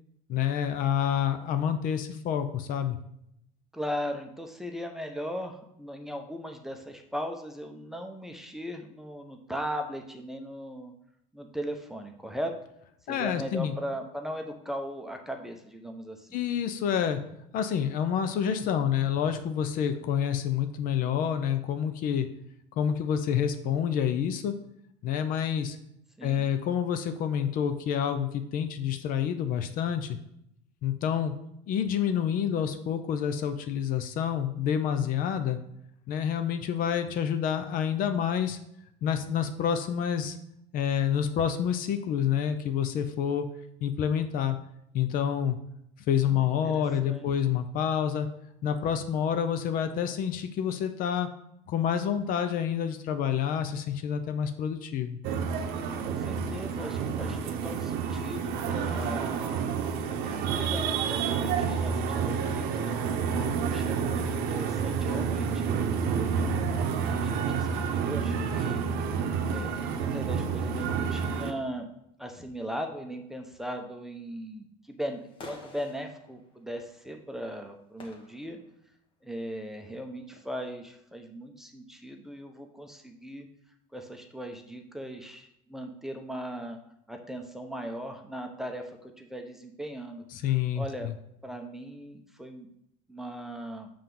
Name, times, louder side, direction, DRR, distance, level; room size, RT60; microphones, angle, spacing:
voice 1, 0.3-3.0 13.1-13.7 16.3-17.2 17.5-22.3 22.8-24.6 25.0-25.8 26.2-30.2 30.8-31.3 31.7-35.6 36.1-38.6 39.0-40.4 40.7-43.5 43.8-44.6 44.9-45.6 46.1-48.3 48.6-51.3 51.7-55.2 90.3-91.1, left 8 dB, 55° left, 8 dB, 0.6 m, -28 dB
voice 2, 3.7-10.9 11.3-12.5 13.1-16.3 26.2-26.4 46.2-47.3 56.0-62.9 63.6-68.8 69.5-71.9 72.2-78.6 79.2-83.5 83.9-86.8 87.1-90.2 90.8-91.1 91.4-92.7 93.1-93.9, equal, ahead, 4 dB, 0.8 m, -38 dB
sound 1, 55.2-71.5, right 6 dB, 70° right, 0.7 m, -29 dB
sound 2, 75.2-77.1 77.4-77.7 78.0-78.7 79.6-79.7 79.9-80.0 80.3-80.7, left 2 dB, 30° left, 1.3 m, -50 dB
5.7 x 3.4 x 5.4 m, 0.76 s
supercardioid pair, 105°, 17 cm